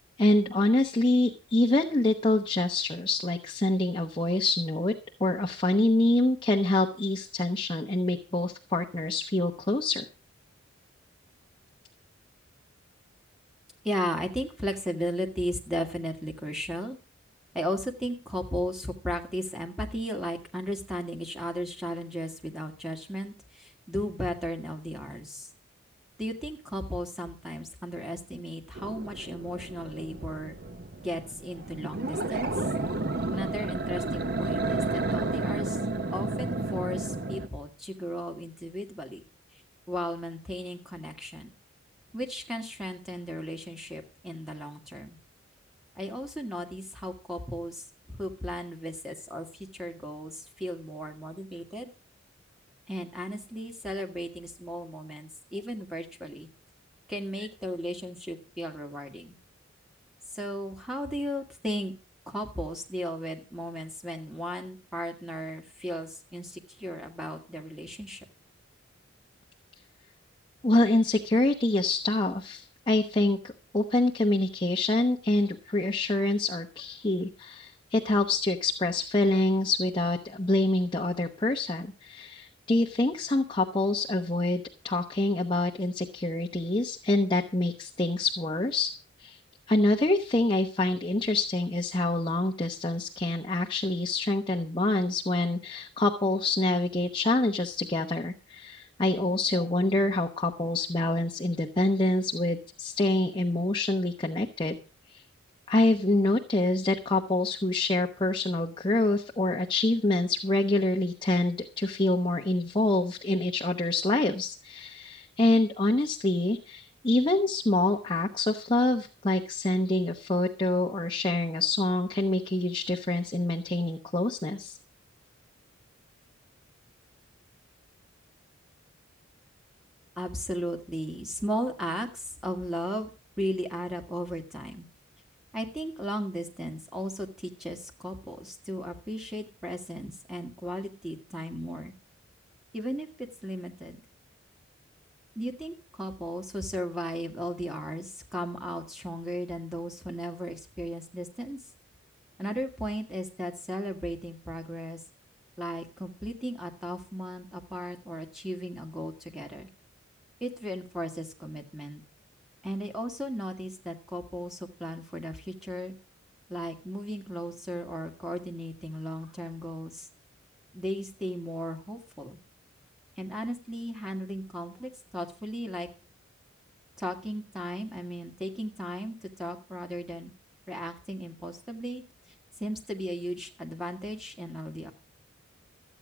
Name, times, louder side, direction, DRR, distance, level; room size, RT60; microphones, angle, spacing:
voice 1, 0.2-4.9 5.2-10.0 70.6-88.9 89.2-89.4 89.7-104.8 105.1-105.2 105.7-124.8, left 2 dB, 25° left, 1 dB, 0.9 m, -26 dB
voice 2, 13.8-17.0 17.5-25.5 26.2-30.6 31.0-32.5 33.3-35.8 36.1-39.2 39.9-41.5 42.1-45.2 46.0-51.9 52.9-56.5 57.1-59.4 60.3-61.9 62.3-68.2 130.2-133.1 133.4-134.9 135.5-141.9 142.7-144.0 145.4-151.6 152.4-155.0 155.6-159.7 160.4-162.0 162.6-165.9 166.5-170.1 170.7-172.4 173.2-175.9 177.0-180.3 180.7-182.0 182.6-184.9, equal, ahead, 4 dB, 1.8 m, -35 dB
sound 1, 28.8-37.5, right 2 dB, 50° right, 0.9 m, -31 dB
13.5 x 9.1 x 6.0 m, 0.35 s
head